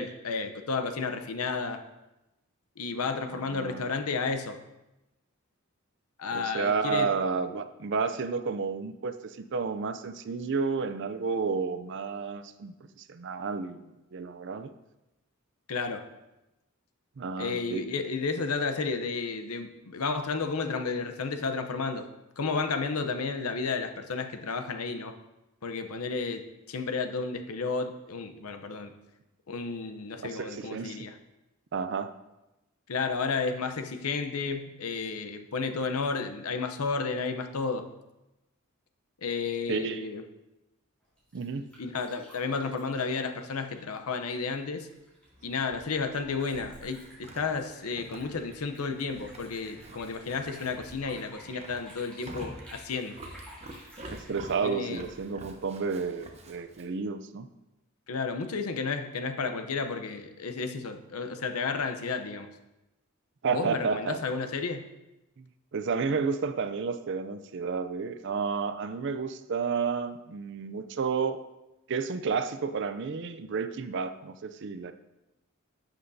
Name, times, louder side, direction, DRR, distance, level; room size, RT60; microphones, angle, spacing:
voice 1, 0.0-1.8 2.8-4.6 6.2-7.1 15.7-16.0 17.4-22.1 22.4-25.2 25.6-28.9 29.5-31.1 32.9-37.9 39.2-40.2 41.8-44.9 45.4-53.2 54.6-55.1 58.1-62.5 63.5-64.9, left 4 dB, 85° left, 8 dB, 0.7 m, -32 dB
voice 2, 3.3-3.9 6.3-14.7 17.2-17.9 30.2-31.1 31.7-32.1 39.7-40.1 41.3-41.7 54.1-57.5 63.4-64.2 65.4-65.5 65.7-71.4 71.9-74.9, right 5 dB, 55° right, 11 dB, 0.5 m, -31 dB
Liquid, 41.0-55.6, equal, 5° left, 3.5 m, -53 dB
Livestock farm animals working animals, 45.2-56.9, right 1 dB, 30° right, 0.9 m, -48 dB
11.5 x 7.9 x 2.7 m, 0.97 s
head